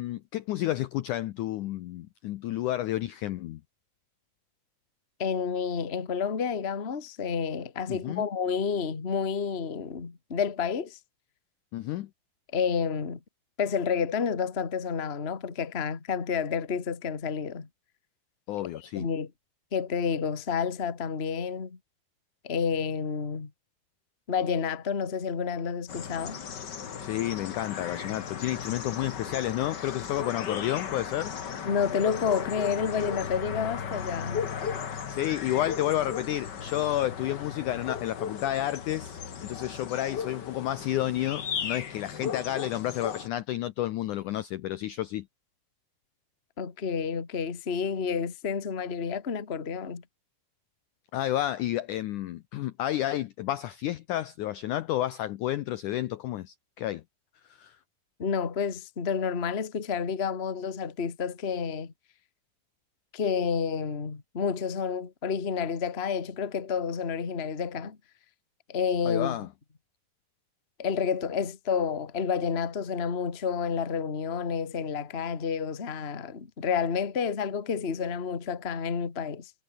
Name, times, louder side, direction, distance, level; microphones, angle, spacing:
voice 1, 0.0-3.6 7.9-8.2 11.7-12.1 18.5-19.1 27.0-31.3 34.9-45.3 51.1-57.0 57.5-57.8 69.1-69.5, left 13 dB, 75° left, 1.8 m, -31 dB
voice 2, 5.2-11.0 12.5-13.2 13.6-17.7 18.9-19.3 19.7-21.8 22.4-23.5 24.3-26.4 31.6-34.4 46.6-50.0 58.2-61.9 63.1-68.0 68.7-69.5 70.8-79.5, left 6 dB, 30° left, 1.1 m, -30 dB
sound 1, 25.9-43.3, left 7 dB, 60° left, 1.1 m, -36 dB
omnidirectional pair, 4.5 m